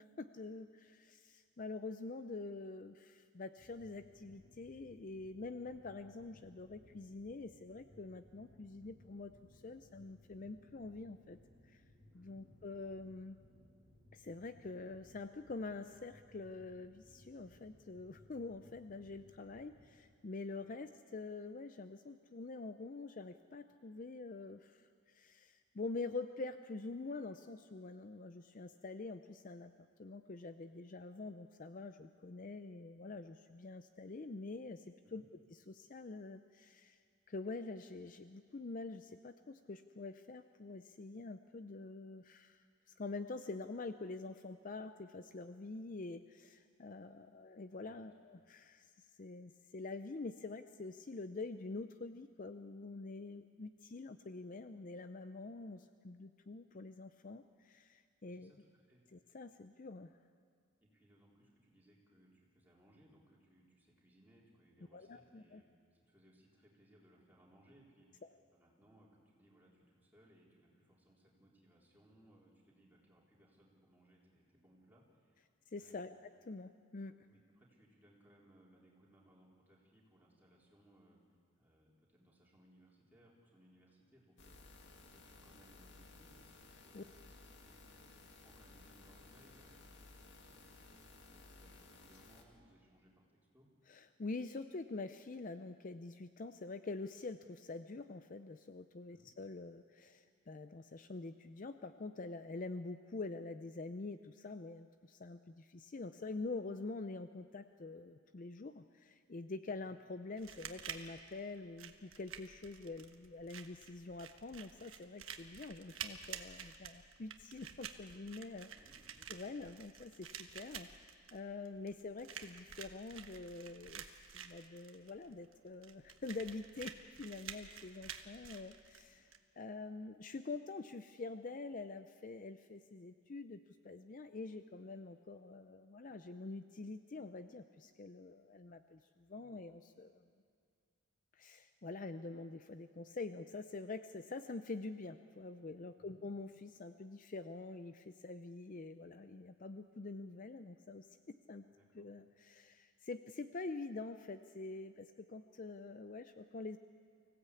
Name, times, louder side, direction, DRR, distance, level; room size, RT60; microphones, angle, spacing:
voice 1, 0.0-11.4 11.6-11.8 12.1-13.4 14.1-29.7 30.0-35.2 35.5-37.0 37.3-58.5 59.1-60.2 64.9-65.6 68.2-68.3 75.7-76.1 76.5-77.1 86.9-87.0 93.9-118.7 119.3-140.2 141.3-151.7 151.9-156.8, left 3 dB, 40° left, 10 dB, 0.5 m, -46 dB
sound 1, 3.6-20.0, left 1 dB, 75° left, 5.4 m, -65 dB
voice 2, 12.1-12.4 20.6-20.7 35.0-35.3 47.7-48.1 58.2-59.0 60.8-65.7 65.9-75.5 75.8-76.1 77.2-81.2 81.6-93.7 99.1-99.3 109.7-109.9 118.7-119.3 146.0-146.2 151.7-152.1, right 1 dB, 10° right, -4 dB, 4.0 m, -67 dB
sound 2, 84.4-92.4, left 3 dB, 55° left, 2.1 m, -58 dB
sound 3, 110.4-129.4, right 8 dB, 65° right, 1.3 m, -50 dB
25.0 x 16.0 x 8.4 m, 2.1 s
head